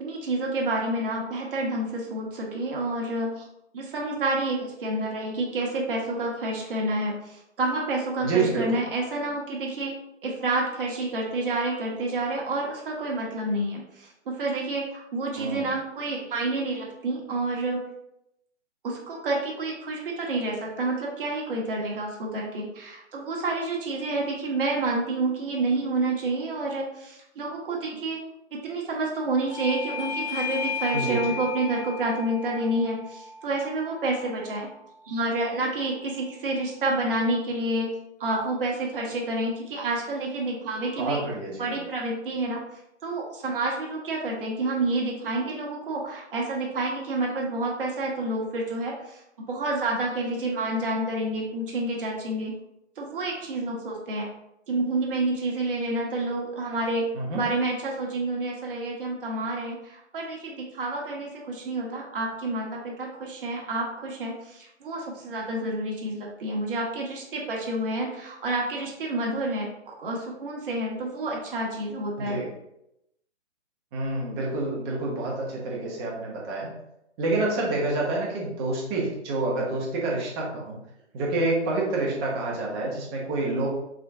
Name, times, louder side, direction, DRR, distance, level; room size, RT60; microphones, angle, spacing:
voice 1, 0.0-3.5 3.7-9.9 10.2-17.8 18.8-28.2 28.5-34.7 35.0-37.9 38.2-41.2 41.6-42.6 43.0-49.2 49.5-52.6 53.0-54.3 54.7-72.4, right 2 dB, 50° right, -2 dB, 1.2 m, -29 dB
voice 2, 8.2-8.7 15.3-15.7 30.9-31.3 41.0-41.7 57.1-57.4 72.2-72.5 73.9-76.7 77.2-80.8 81.1-83.7, right 2 dB, 20° right, -3 dB, 0.9 m, -28 dB
Bell / Doorbell, 29.5-34.7, left 5 dB, 85° left, 1.4 m, -34 dB
3.6 x 3.5 x 2.5 m, 0.83 s
figure-of-eight pair, 135°, 35 cm